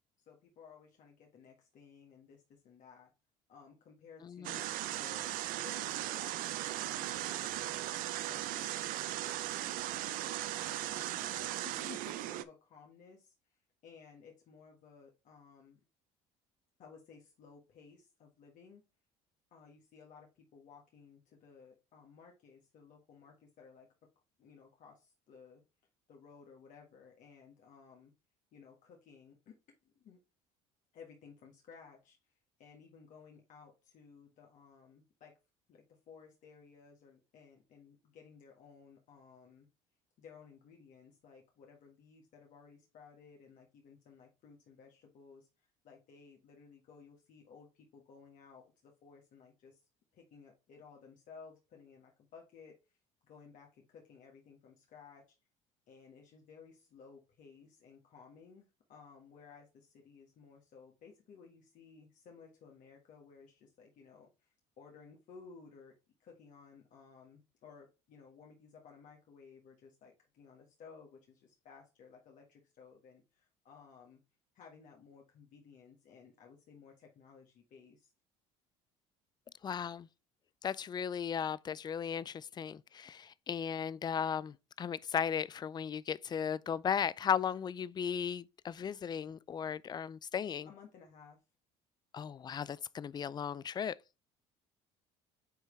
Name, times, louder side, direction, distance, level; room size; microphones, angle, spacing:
voice 1, 0.2-3.1 3.5-10.4 10.9-15.8 16.8-18.8 19.5-23.9 24.4-25.6 26.1-28.1 28.5-29.6 29.8-30.2 30.9-35.3 35.7-39.7 40.2-49.8 50.1-52.8 53.2-55.4 55.9-74.2 74.5-78.1 90.6-91.4, left 5 dB, 60° left, 1.7 m, -57 dB
voice 2, 4.2-4.6 79.6-80.1 80.6-90.7 92.1-94.0, left 7 dB, 30° left, 0.4 m, -36 dB
sound 1, 4.4-12.4, right 14 dB, 70° right, 0.6 m, -37 dB
9.3 x 3.3 x 3.2 m
supercardioid pair, 85°, 15 cm